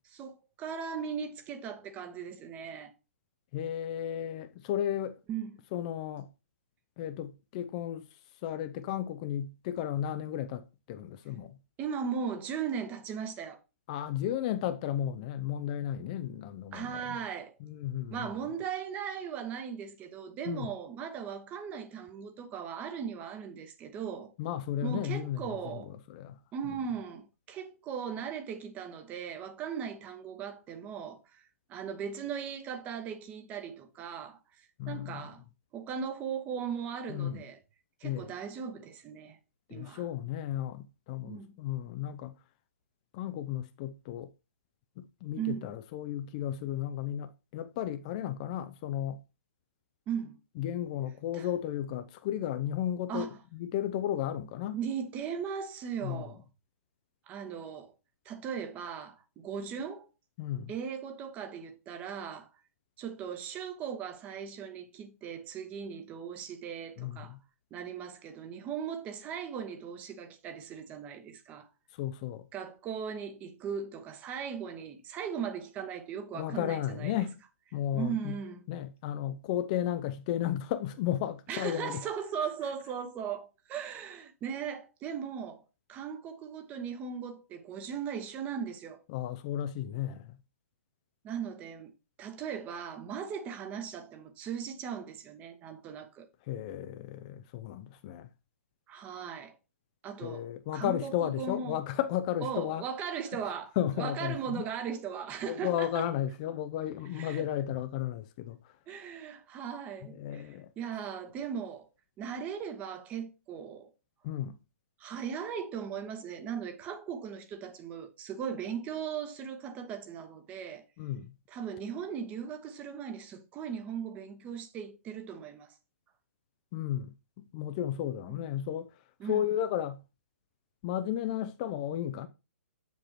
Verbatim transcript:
そっから身につけたって感じですね。へえ、それ、うん。その、えっと、結婚されて韓国に行ってからは何年ぐらい経ってるんですもう？今もうじゅうねん経ちましたよ。ああ、じゅうねん経ったらもうね、問題ないね、何の問題も。はーい。うん、うまあ問ん、題ないはないんですけど、でうん。うん、もまだわかんない単語とかはあるにはあるんですけど、まあ、それはね、10もう結年も前後は構、それは。ううん、ん、結構慣れてきたので、わかんない単語があっても、あの別の言い方で聞いたりとか、うなんかん、他の方法もあるのうん。で、結構ええ、大丈夫ですね、でし今。ょうね、多分、うん。うん、なんか、韓国の人と見てたうん。らそういう気がする。なんかみんな、やっぱりあれなんかな、その、うん。言語の構造というか、作りが日本語とあ、似てるところがあるんかな。似てますうん、よ。あの、例えば、語順うん、英語とかで言ったら、ちょっと主語が最初に来て、次に動詞でとかうん。なりますけど、日本語って最後に動詞が来たりするじゃないですか。そうそ学校に行くとか、最後に、最後まで聞かないとよくう。わかんわからないじゃないですないね。か。うんもう、いうん。ね、あの、肯定なんか否定なんかもうわ最後まで。そうそうそうそうそう。ね、でも、韓国語と日本語って語順が一緒なんですよ。ああ、そうらしいね。なので、例えば、混ぜて話しちゃっても通じちゃうんですよね、なんとなく。へえ、そうなんですね。はい。あと、えー、わかる韓国人はでしょ？わ語も、か、わかる人は を分かる人は、わ分かる人は。かるものがある人は。僕はわからないですよ。僕は混ぜられたらわからないですけど。はい。えいやー、でも、慣れれば結構、ー、うん。早いと思いますね。なので、韓国の人たちもすごい勉強する方たちなので、うん。多分日本に留学する前にすっごい日本語勉強していってると思います。うん。もちろんそうだよね。そう、そういう、うん。だから、真面目な人も多いんか。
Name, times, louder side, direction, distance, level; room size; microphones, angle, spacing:
voice 1, 0.0-2.9 5.3-5.5 11.8-13.6 16.7-17.5 18.1-24.3 24.8-25.9 26.5-31.4 31.7-34.4 34.9-35.4 35.7-37.6 38.0-39.4 39.7-40.0 41.2-41.5 45.4-45.7 50.1-50.4 51.3-51.5 53.1-53.4 54.7-56.4 57.3-57.9 58.2-60.1 60.7-62.5 63.0-67.3 67.7-71.7 72.5-77.1 77.9-78.6 81.5-85.6 85.9-89.0 91.2-91.9 92.2-96.3 98.9-99.6 100.0-100.5 100.7-101.8 102.4-106.1 107.1-107.4 108.9-111.9 112.2-113.9 115.0-120.8 121.5-125.7 128.3-128.4 129.2-129.4, right 7 dB, 20° right, 0.9 m, -38 dB
voice 2, 3.5-5.2 5.7-6.3 7.0-8.1 8.4-11.6 13.9-17.2 17.6-18.3 20.5-20.7 24.4-26.4 34.8-35.3 37.1-37.4 38.0-38.3 39.7-42.3 43.1-44.3 45.0-49.2 50.6-54.8 56.0-56.2 60.4-60.7 67.0-67.4 71.9-72.4 76.3-77.4 77.7-78.3 78.7-82.0 89.1-90.4 96.5-98.3 100.2-102.8 103.3-103.4 103.8-104.7 105.5-108.7 110.1-110.7 114.2-114.6 121.0-121.3 126.7-128.9 129.2-130.0 130.8-132.3, left 11 dB, 30° left, 0.4 m, -34 dB
7.4 x 7.3 x 2.9 m
figure-of-eight pair, 125°, 8 cm